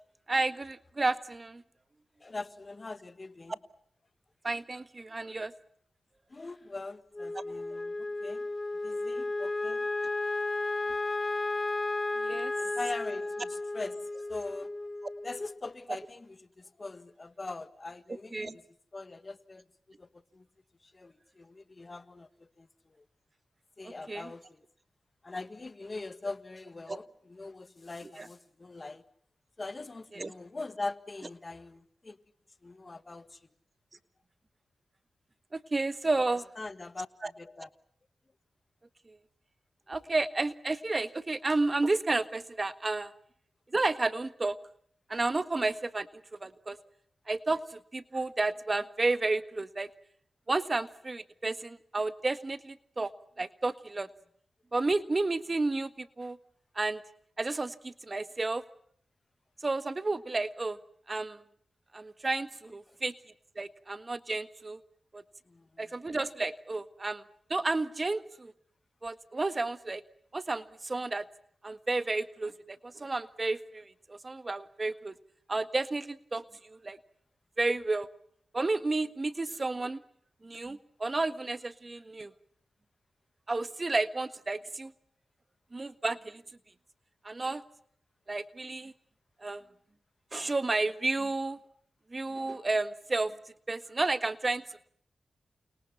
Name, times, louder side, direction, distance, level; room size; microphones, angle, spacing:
voice 1, 0.3-1.6 4.4-5.5 12.2-12.7 18.3-18.6 23.8-24.3 26.9-27.0 28.2-28.3 30.1-30.3 35.5-36.4 37.2-37.3 39.1-39.2 39.9-43.1 43.7-44.6 45.1-46.1 46.4-46.8 47.3-49.9 50.5-53.1 53.4-54.1 54.7-56.4 56.7-57.0 57.4-58.6 59.6-60.8 61.1-61.4 61.9-63.1 63.5-64.8 65.1-65.2 65.8-67.2 67.5-68.5 69.0-70.0 70.3-71.2 71.6-75.1 75.5-77.0 77.6-78.1 78.5-80.0 80.4-82.3 83.5-84.9 85.7-86.4 87.2-87.6 88.3-88.9 89.4-89.6 90.3-91.6 92.1-93.3 93.7-94.6, right 3 dB, 40° right, 1.6 m, -31 dB
voice 2, 2.2-3.5 6.3-8.4 8.8-9.9 12.6-14.7 15.2-18.6 18.9-19.6 20.0-20.5 20.8-23.0 23.8-24.6 25.2-29.0 29.6-32.2 32.6-33.4 36.6-37.1 37.4-37.7 62.9-63.0 65.5-65.9, left 3 dB, 40° left, 1.7 m, -42 dB
Wind instrument woodwind instrument, 7.1-15.6, left 2 dB, 25° left, 4.4 m, -33 dB
29.5 x 29.0 x 5.9 m
cardioid pair, 45°, 0 cm